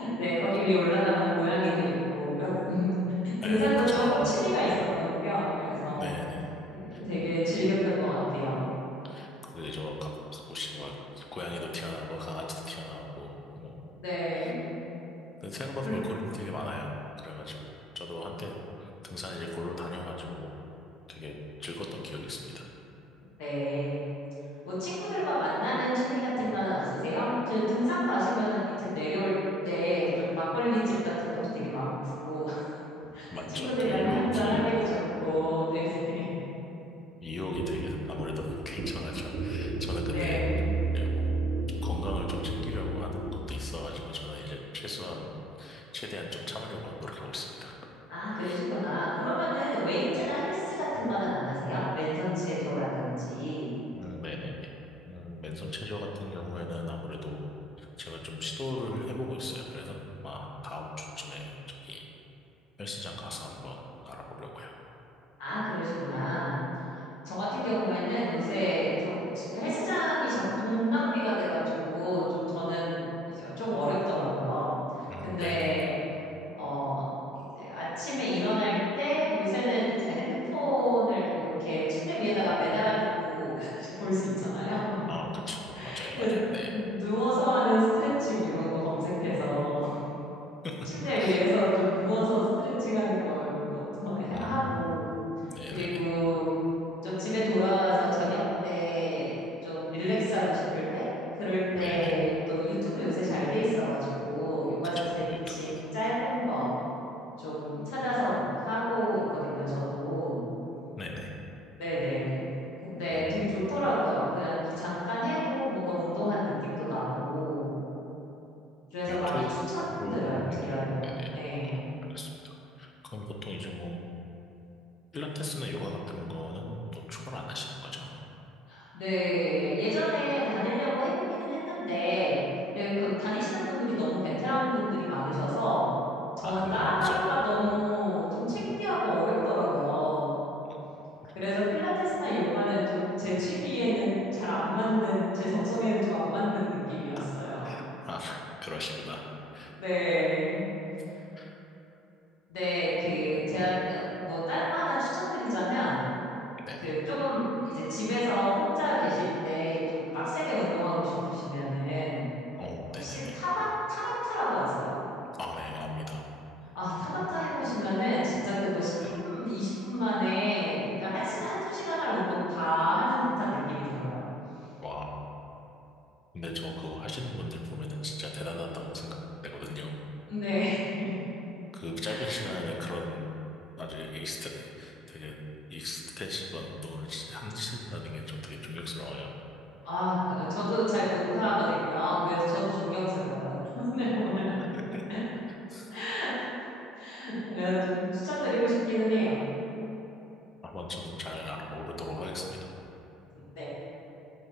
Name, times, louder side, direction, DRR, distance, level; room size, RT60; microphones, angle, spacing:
voice 1, 0.0-2.9 3.2-6.1 6.7-8.7 14.0-14.6 15.8-16.0 23.4-24.0 24.7-29.3 29.6-32.7 33.1-36.3 40.1-40.6 48.1-53.7 65.4-66.6 67.0-75.9 76.6-77.0 77.5-85.0 85.8-86.4 86.7-90.0 90.9-95.2 95.7-96.5 97.0-99.3 99.6-101.1 101.3-105.2 105.6-106.8 107.4-110.4 111.8-112.5 112.8-117.8 118.9-119.4 119.7-121.8 128.7-132.4 132.7-135.9 136.4-140.5 141.3-147.8 149.7-150.7 152.5-156.0 156.8-162.3 163.0-164.9 166.7-174.2 180.3-181.1 182.0-182.4 189.8-193.5 193.9-194.4 195.1-195.2 195.9-196.3 196.9-199.4 203.3-203.6, equal, 75° left, -8 dB, 0.9 m, -29 dB
voice 2, 3.4-4.3 6.0-6.5 6.9-7.1 9.0-13.8 14.3-14.5 15.4-17.0 17.2-20.6 21.1-22.7 33.0-34.6 37.2-41.3 41.7-47.8 48.3-48.6 53.9-54.7 55.1-57.5 57.8-62.0 62.8-64.7 75.1-75.9 85.0-86.8 90.6-90.9 91.2-91.4 94.3-94.8 95.5-96.0 101.7-102.2 104.9-105.8 111.0-111.3 113.1-113.5 119.1-119.5 120.0-121.4 121.6-124.0 125.1-128.2 136.4-137.3 147.2-147.3 147.6-149.3 149.5-149.7 151.4-151.5 156.7-156.9 162.6-163.4 165.4-166.2 169.0-169.2 174.8-175.2 176.3-180.0 181.7-183.3 183.8-185.4 185.7-189.3 194.7-195.0 195.5-195.9 200.6-202.6, left 2 dB, 30° left, 0 dB, 0.4 m, -38 dB
sound 1, 37.5-43.4, right 2 dB, 65° right, 0.3 m, -31 dB
3.2 x 2.7 x 2.6 m, 2.9 s
hypercardioid pair, 65°, 0 cm